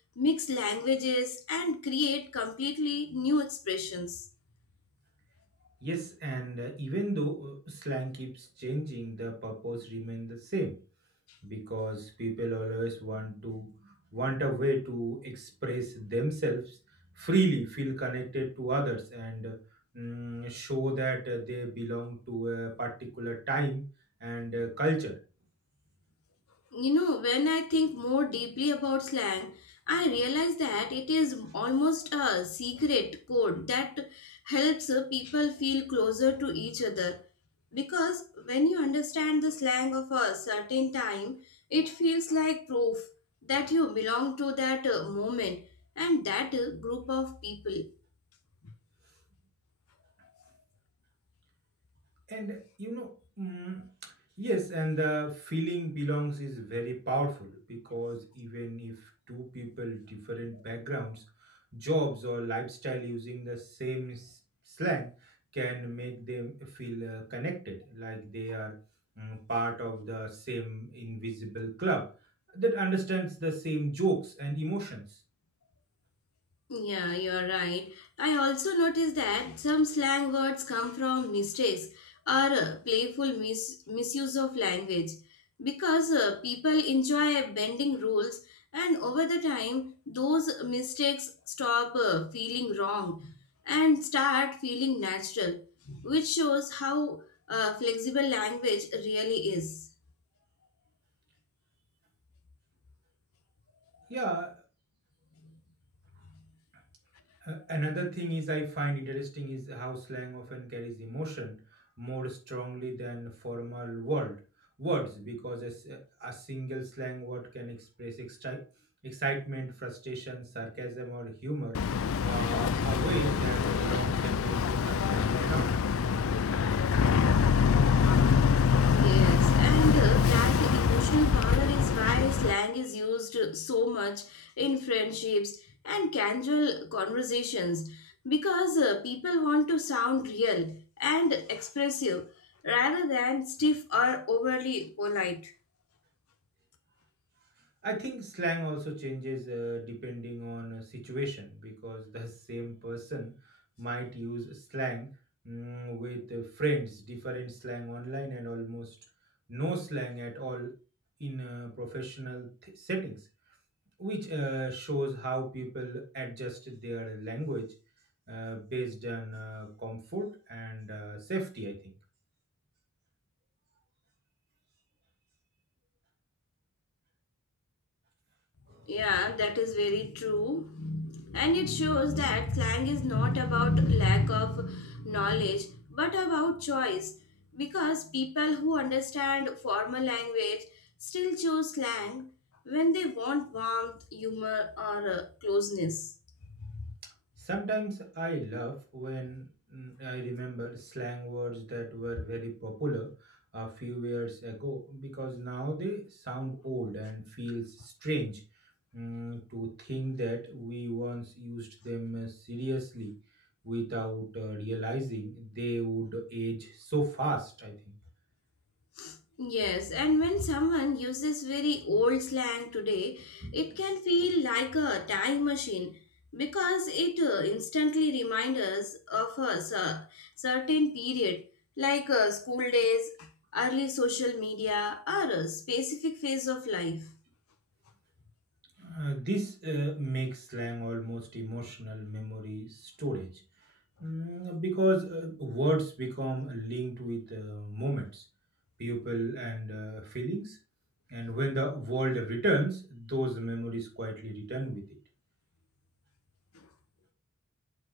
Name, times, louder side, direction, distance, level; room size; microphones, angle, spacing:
voice 1, 0.2-4.2 26.7-37.2 37.7-41.4 41.7-43.1 43.5-45.6 46.0-47.9 76.7-85.2 85.6-93.3 93.7-95.6 95.9-97.2 97.5-99.9 122.6-122.9 129.0-142.3 142.6-145.5 178.9-187.1 187.5-190.7 191.0-192.3 192.7-196.1 219.0-225.9 226.3-231.4 231.8-237.1, left 3 dB, 85° left, 0.8 m, -29 dB
voice 2, 5.8-10.8 11.4-16.8 17.2-19.6 19.9-23.8 24.2-25.2 52.3-53.9 54.4-61.2 61.7-64.3 64.8-68.7 69.2-72.1 72.5-75.0 104.1-104.5 107.4-111.6 112.0-114.4 114.8-118.6 119.0-121.8 122.2-125.7 147.8-153.3 153.8-155.1 155.4-158.9 159.5-160.7 161.2-163.2 164.0-167.7 168.3-171.8 178.7-178.9 197.4-208.4 208.9-213.1 213.6-217.7 223.4-223.6 238.8-243.4 244.0-248.2 248.8-250.6 251.1-254.8, right 1 dB, 50° right, 2.7 m, -34 dB
Boat Water vehicle, 121.7-132.5, left 6 dB, 65° left, 0.4 m, -25 dB
8.2 x 4.7 x 4.5 m
head